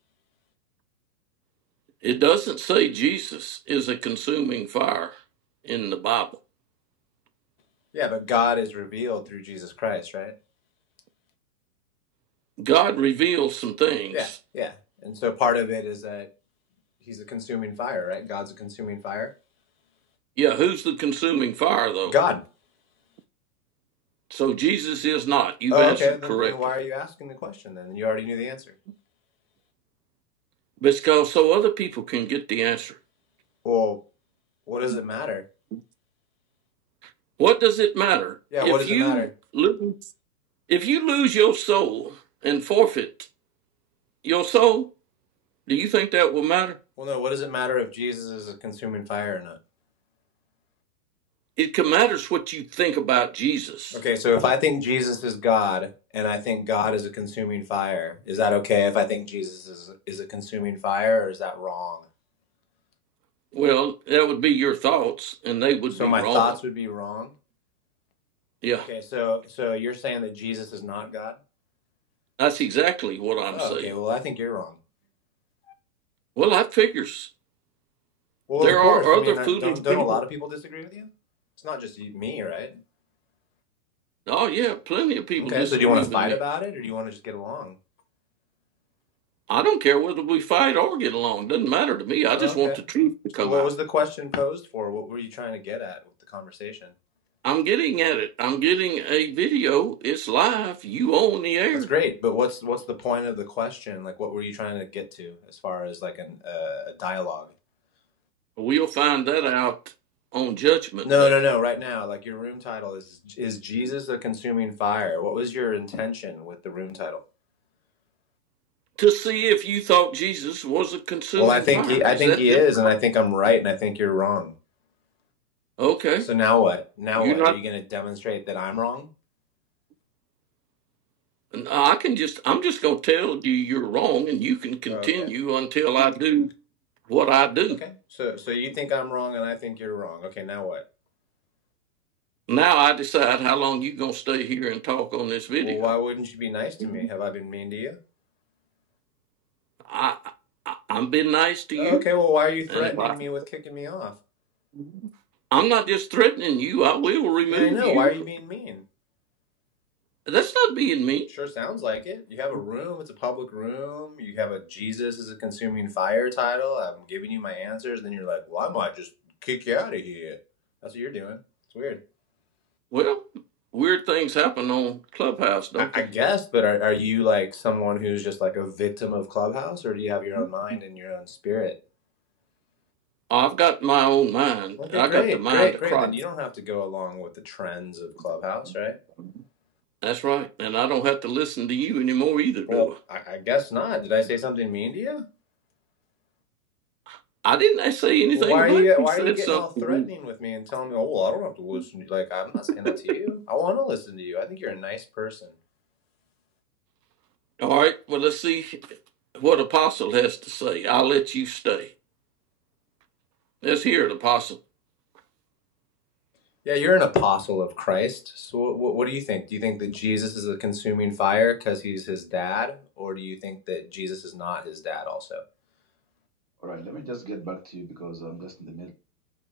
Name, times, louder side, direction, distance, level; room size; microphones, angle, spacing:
voice 1, 2.0-5.2 5.6-6.3 12.6-14.4 20.4-22.1 24.3-26.5 30.8-33.0 34.9-35.0 35.7-35.8 37.4-39.9 40.7-43.1 44.2-44.9 45.7-46.8 51.6-54.0 63.5-66.5 68.6-68.9 72.4-73.9 76.4-77.3 78.6-80.2 84.3-86.4 89.5-93.7 97.4-101.9 108.6-109.8 110.3-111.3 113.8-113.9 119.0-122.6 125.8-126.3 127.2-127.5 131.5-136.5 137.1-137.8 142.5-145.9 146.8-147.1 149.9-150.2 150.7-152.0 152.7-153.1 154.8-155.0 155.5-158.1 160.3-161.3 162.5-162.6 172.9-173.2 173.7-175.9 180.4-180.8 183.3-186.1 188.7-188.8 189.2-189.3 190.0-192.9 197.1-197.2 197.4-200.1 201.7-201.8 202.7-203.2 207.6-208.8 209.3-211.9 213.6-214.6, right 11 dB, 85° right, 0.6 m, -22 dB
voice 2, 7.9-10.3 14.1-14.3 14.5-14.7 15.0-16.3 17.1-19.3 22.1-22.4 25.7-28.6 33.6-34.0 34.7-35.4 38.5-39.3 47.0-49.6 53.9-55.9 56.1-62.0 66.0-67.3 68.9-71.3 73.5-74.8 78.5-81.1 81.6-82.7 85.4-87.7 92.4-92.8 93.4-96.0 96.3-96.9 101.9-105.3 105.6-107.5 111.0-117.2 121.4-124.5 126.3-129.1 134.9-135.1 138.2-140.8 145.6-148.0 151.8-154.1 157.5-158.8 161.3-169.1 169.4-170.4 170.8-171.4 171.7-172.0 175.8-181.7 184.8-189.0 192.7-195.2 198.4-205.5 216.7-225.4, left 6 dB, 40° left, 0.5 m, -26 dB
voice 3, 226.6-228.9, right 2 dB, 30° right, 0.3 m, -37 dB
2.5 x 2.2 x 3.0 m
hypercardioid pair, 160°, 47 cm